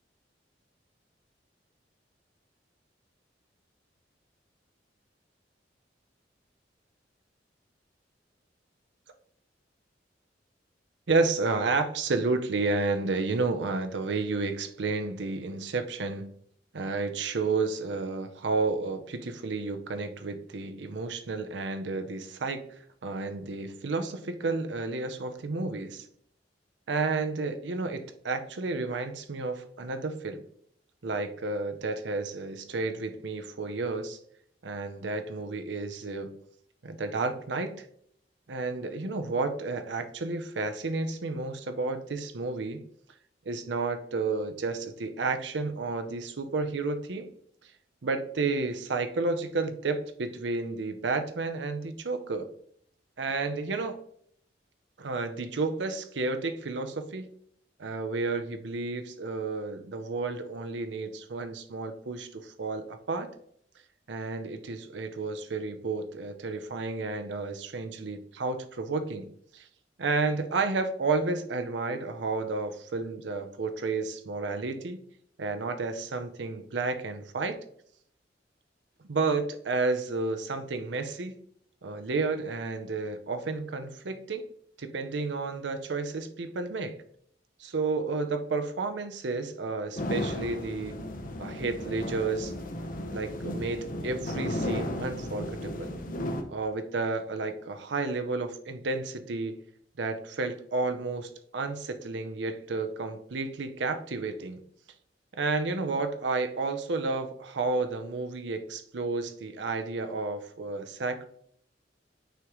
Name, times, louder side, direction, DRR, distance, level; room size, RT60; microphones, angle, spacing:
voice 1, 11.1-16.3 16.7-22.7 23.0-26.1 26.9-30.4 31.0-34.2 34.6-36.3 36.8-37.8 38.5-42.8 43.5-47.3 48.0-52.5 53.2-54.0 55.0-57.3 57.8-63.3 64.1-69.3 69.5-69.7 70.0-75.0 75.4-77.6 79.1-81.3 81.8-84.4 84.8-86.9 87.6-91.0 91.4-92.5 93.1-95.9 96.5-99.6 100.0-104.6 105.3-111.2, right 3 dB, 80° right, 8 dB, 0.6 m, -31 dB
sound 1, 90.0-96.4, left 1 dB, 50° left, 0.8 m, -34 dB
9.0 x 3.1 x 3.6 m, 0.65 s
head